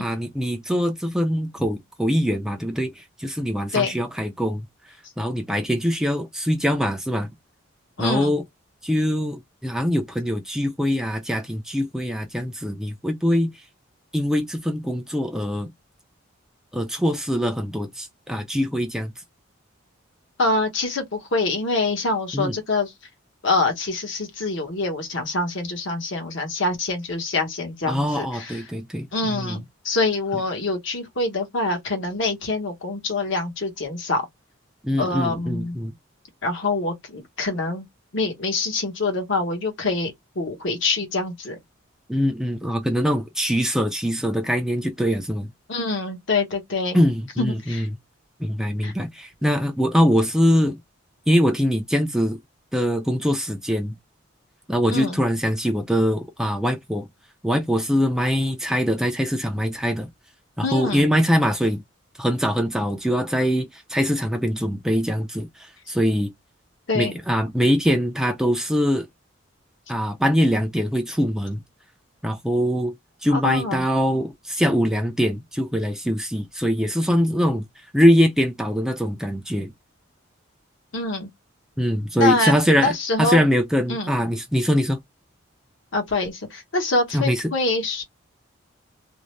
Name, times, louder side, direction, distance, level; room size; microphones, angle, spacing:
voice 1, 0.0-4.7 5.2-7.3 8.0-8.4 8.8-13.5 14.1-15.7 16.7-19.1 22.3-22.6 27.9-29.6 34.8-35.9 42.1-45.5 46.9-47.9 48.4-50.8 51.3-52.4 52.7-54.0 54.7-57.1 57.4-60.1 60.6-61.8 62.2-66.3 66.9-69.1 69.9-71.6 72.2-72.9 73.2-77.6 77.9-79.7 81.8-82.9 83.2-85.0 87.1-87.4, equal, 5° right, 0.3 m, -23 dB
voice 2, 8.0-8.3 20.4-22.9 23.4-28.6 29.1-34.2 35.0-35.8 36.4-37.9 38.1-41.6 45.7-47.0 47.4-47.9 48.8-48.9 54.9-55.2 60.6-61.1 66.9-67.2 73.3-73.8 80.9-81.3 82.2-83.4 83.9-84.1 85.9-88.0, left 3 dB, 65° left, 1.0 m, -25 dB
2.6 x 2.0 x 3.1 m
head